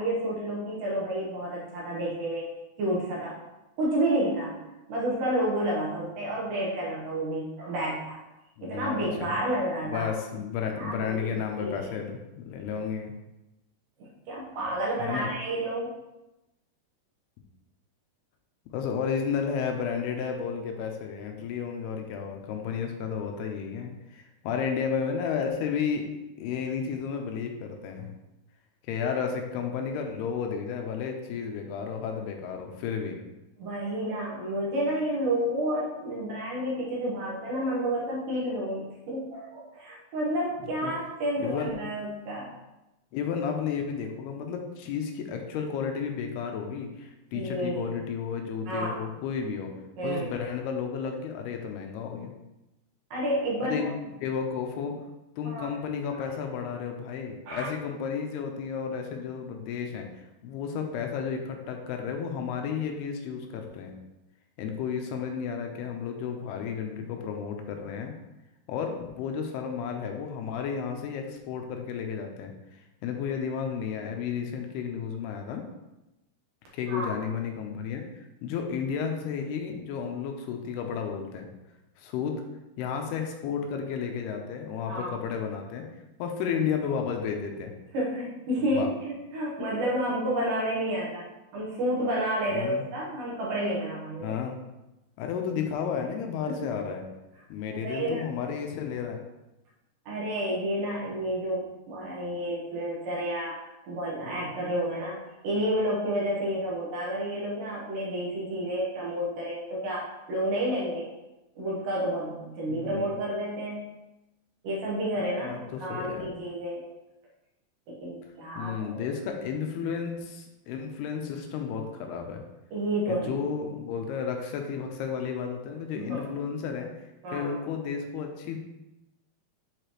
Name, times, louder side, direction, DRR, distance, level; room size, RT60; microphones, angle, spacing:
voice 1, 0.0-2.5 2.8-3.4 3.8-4.6 4.9-8.2 8.6-10.1 10.8-11.9 14.0-16.0 33.6-42.5 47.3-47.9 48.7-49.1 50.0-50.3 53.1-53.9 55.4-55.7 57.5-57.7 76.9-77.1 84.9-85.1 87.9-91.2 91.5-94.4 96.5-96.7 97.7-98.3 100.1-111.1 111.6-113.9 114.6-116.8 117.9-119.0 122.7-123.4 126.0-126.3 127.2-127.5, right 1 dB, 65° right, -4 dB, 2.6 m, -30 dB
voice 2, 8.6-9.4 9.8-13.1 15.0-15.3 18.7-26.1 26.4-28.1 28.9-33.2 40.6-40.9 41.4-41.8 43.1-49.7 50.0-52.3 53.6-55.0 55.4-60.1 60.4-63.9 64.6-68.1 68.7-75.7 76.7-81.5 82.0-82.4 82.8-85.9 86.2-87.7 88.7-88.9 92.5-92.9 94.2-94.6 95.2-97.1 97.5-99.2 112.7-113.1 115.4-116.4 118.6-122.4 123.1-126.9 127.3-128.6, left 6 dB, 85° left, 3 dB, 2.7 m, -32 dB
7.1 x 4.9 x 3.0 m, 0.97 s
omnidirectional pair, 4.6 m